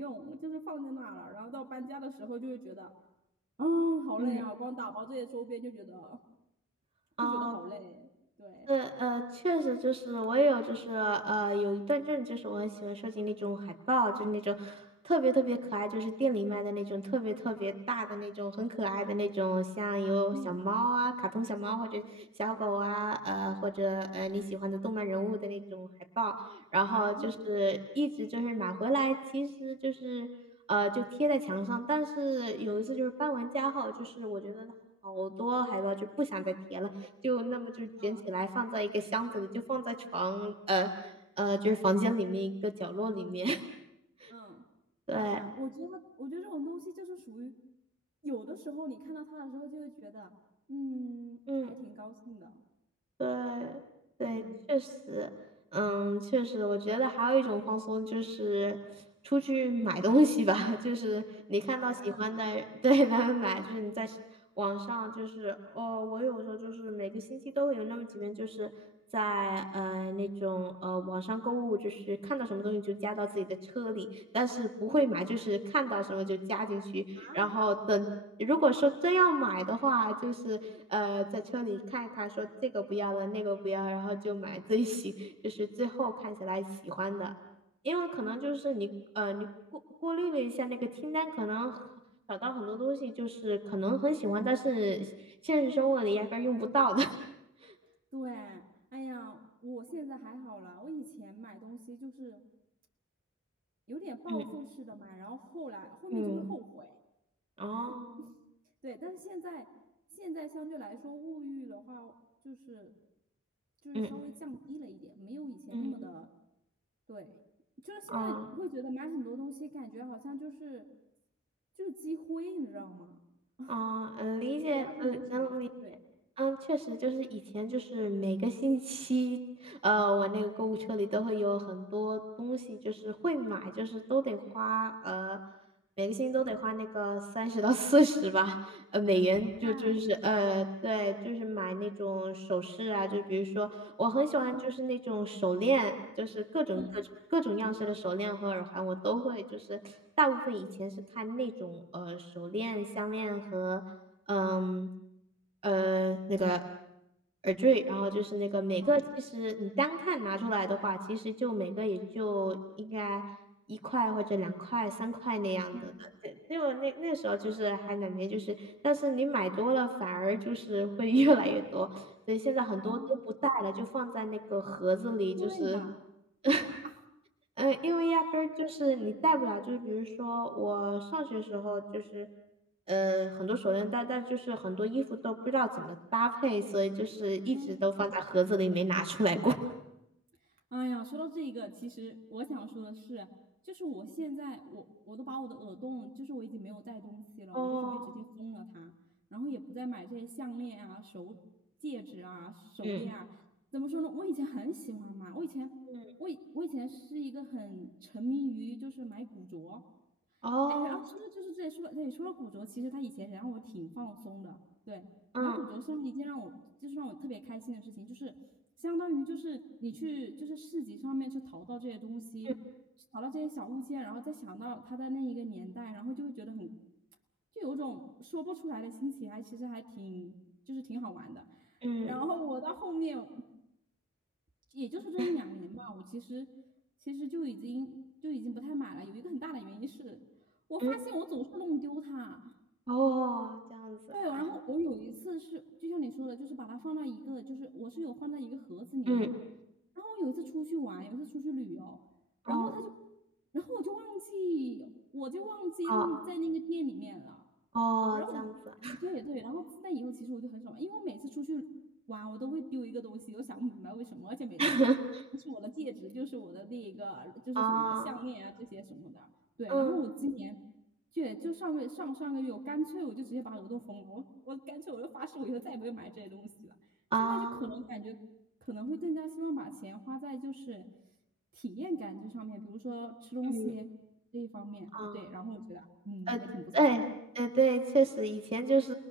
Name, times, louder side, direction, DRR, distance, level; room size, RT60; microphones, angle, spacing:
voice 1, 0.0-2.9 3.6-6.2 7.2-8.1 8.4-8.7 20.3-20.6 27.2-27.4 38.0-38.3 44.3-44.6 45.1-47.5 48.2-50.3 50.7-51.4 51.6-52.6 54.3-54.6 61.7-62.5 74.9-75.1 77.1-77.5 88.2-88.5 98.1-98.6 98.9-102.4 103.9-107.0 107.7-108.0 108.8-109.7 110.1-112.1 112.4-112.9 113.8-116.2 117.1-117.3 117.8-120.8 121.8-123.1 123.6-123.7 124.7-125.5 125.8-126.0 139.6-140.0 144.4-144.6 146.7-147.0 158.8-159.0 165.7-166.0 172.8-173.1 175.4-175.9 176.4-176.7 187.5-187.7 190.7-193.3 193.7-198.9 199.3-201.4 201.8-203.3 203.7-205.7 206.2-209.8 210.7-214.6 214.9-215.1 215.4-216.5 216.8-218.3 218.8-222.5 223.1-226.7 227.6-230.4 230.7-231.4 232.0-233.3 234.7-236.5 237.1-238.0 238.2-240.2 240.7-242.5 244.1-249.4 250.0-252.0 252.5-252.9 253.5-254.9 255.1-257.4 258.1-258.5 259.0-261.7 262.1-264.9 265.4-269.3 269.6-270.6 271.1-276.7 277.2-278.2 278.7-280.9 281.6-283.9 284.3-286.7, right 1 dB, 45° right, 2 dB, 1.7 m, -39 dB
voice 2, 7.2-7.6 8.7-25.9 26.2-30.3 30.7-34.7 35.0-43.6 44.2-44.3 45.1-45.4 51.5-51.7 53.2-53.8 54.2-55.3 55.7-58.8 59.2-61.2 61.5-64.2 64.6-68.7 69.1-78.1 78.4-87.3 87.8-88.9 89.2-89.5 89.7-91.8 92.3-95.1 95.4-97.1 97.6-97.7 104.3-104.4 106.1-106.4 107.6-108.3 113.9-114.1 115.7-116.0 118.1-118.5 123.7-125.7 126.4-135.4 136.0-149.8 150.2-153.8 154.3-154.9 155.6-156.6 157.4-163.2 163.7-175.8 176.4-176.7 177.6-182.3 182.9-189.6 197.5-198.2 202.8-203.0 205.9-206.1 210.4-211.0 215.3-215.6 231.8-232.1 235.2-235.3 240.8-240.9 242.9-244.0 249.1-249.3 252.5-252.7 255.8-256.1 257.7-258.5 258.8-259.0 264.6-265.2 267.6-268.1 269.7-270.0 277.1-277.7 283.5-283.7 284.9-285.2 286.3-286.4 286.7-287.0 287.4-288.9, right 2 dB, 30° right, 4 dB, 1.8 m, -31 dB
29.0 x 21.0 x 6.4 m, 0.80 s
head